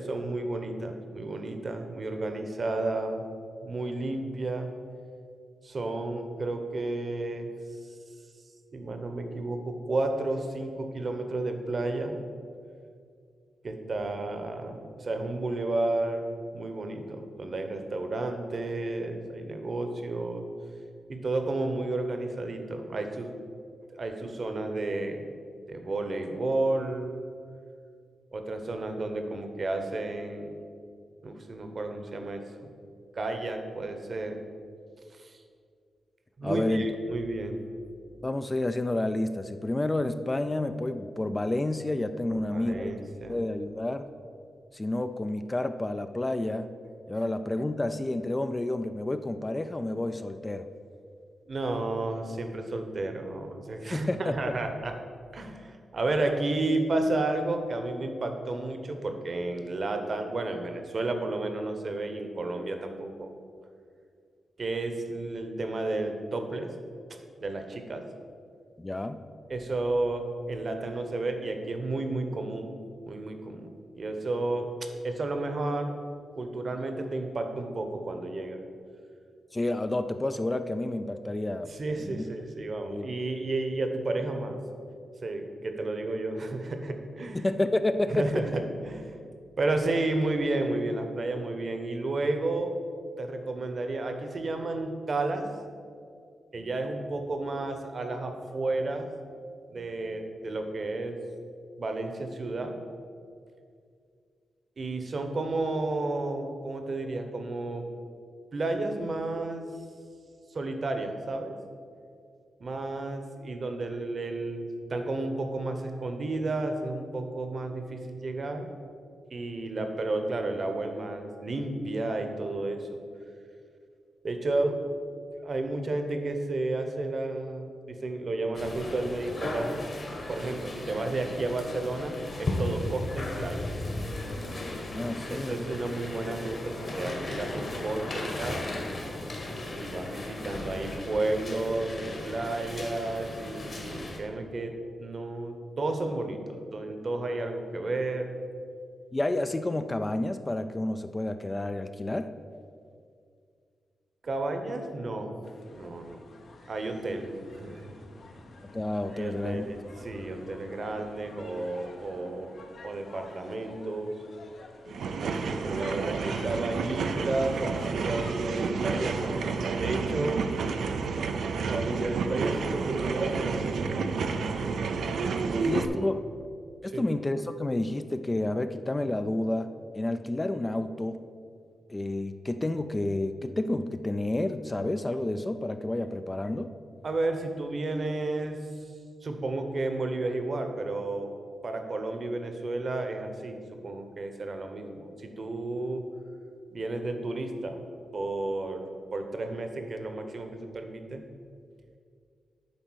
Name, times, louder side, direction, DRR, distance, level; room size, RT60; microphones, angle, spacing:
voice 1, 0.0-3.2 3.6-4.7 5.6-7.5 8.7-12.2 13.6-16.2 16.5-20.4 21.1-23.3 23.9-25.2 25.7-27.2 28.3-30.7 31.2-32.7 33.1-34.4 35.1-35.4 36.4-37.6 42.3-43.4 51.5-54.9 55.3-63.3 64.6-66.7 67.4-68.0 69.5-72.7 73.0-75.9 76.3-78.6 81.7-84.6 85.2-87.5 88.1-89.1 89.6-92.7 93.2-95.5 96.5-99.1 99.7-101.2 101.8-102.7 104.8-107.8 108.5-109.7 110.5-111.6 112.6-118.7 119.3-122.9 124.2-124.8 125.4-129.8 130.3-133.7 135.3-138.8 139.8-144.7 145.0-148.3 154.2-155.3 155.7-156.2 156.7-157.9 159.1-162.5 162.8-164.1 165.2-170.5 171.7-174.9 175.5-176.1 176.9-177.0 187.0-188.6 189.2-191.3 191.6-196.0 196.7-197.8 198.1-198.8 199.1-201.2, right 2 dB, 50° right, 5 dB, 1.0 m, -32 dB
voice 2, 36.4-36.8 38.2-44.1 44.7-46.7 47.1-50.7 53.9-54.5 68.8-69.2 79.5-81.7 82.0-82.2 82.9-83.1 87.3-88.4 134.9-135.6 149.1-152.3 158.7-159.7 175.6-176.2 176.8-179.7 179.9-181.2 181.9-186.7, left 1 dB, 20° left, 9 dB, 0.4 m, -30 dB
sound 1, 128.5-144.2, left 1 dB, 50° left, 1.6 m, -36 dB
sound 2, 155.4-169.8, left 2 dB, 75° left, 1.1 m, -50 dB
sound 3, 164.9-175.8, right 5 dB, 85° right, 0.5 m, -30 dB
9.7 x 4.0 x 6.3 m, 2.3 s
cardioid pair, 80°, 0 cm